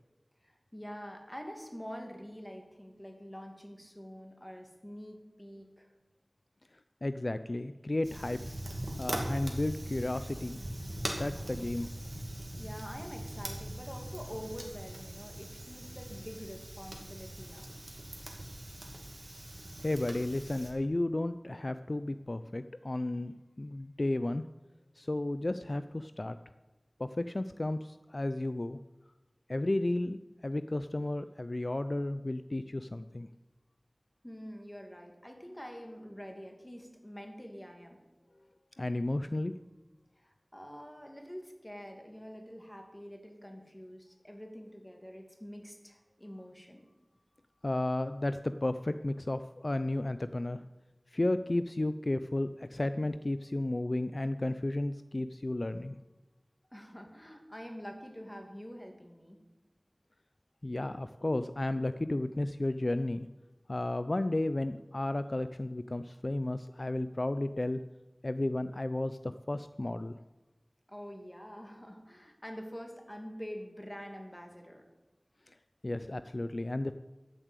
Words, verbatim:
Yeah, and a small reel, I think, like launching soon or a sneak peek. Exactly. Create hype uh, and build curiosity. That's the game. Yeah, I am excited, but also overwhelmed. You know, it feels like a big responsibility now. Hey, buddy, listen, uh, you don't have to be perfect on day one, so just have to start. Perfections comes as you go. Every reel, every customer, every order will teach you something. Hmm, you're right. I think I am ready, at least mentally, I am. And emotionally, Uh, little scared, you know, little happy, little confused, everything together. It's mixed emotion. uh, that's the perfect mix of a new entrepreneur. Fear keeps you careful, excitement keeps you moving, and confusion keeps you learning. I am lucky to have you helping me. Yeah, of course. I am lucky to witness your journey. Uh, one day, when Ara Collections becomes famous, I will proudly tell everyone I was the first model. Oh, yeah. And the first unpaid brand ambassador. Yes, absolutely. And the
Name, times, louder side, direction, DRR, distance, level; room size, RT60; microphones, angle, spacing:
voice 1, 0.4-5.9 10.1-10.3 12.6-17.7 34.2-38.0 40.2-46.9 56.7-59.4 70.9-74.8, equal, 15° left, 3 dB, 2.4 m, -46 dB
voice 2, 7.0-8.6 9.0-10.6 11.2-11.9 19.8-24.4 25.0-26.4 27.0-28.8 29.5-33.3 38.8-39.5 47.6-50.6 51.1-56.0 60.6-63.3 63.7-67.8 68.2-70.1 75.5-75.6 75.8-76.9, left 1 dB, 60° left, 11 dB, 0.4 m, -33 dB
Fire, 8.0-20.7, right 1 dB, 65° right, 2.4 m, -41 dB
13.0 x 7.4 x 8.3 m, 1.1 s
wide cardioid pair, 45°, 0 cm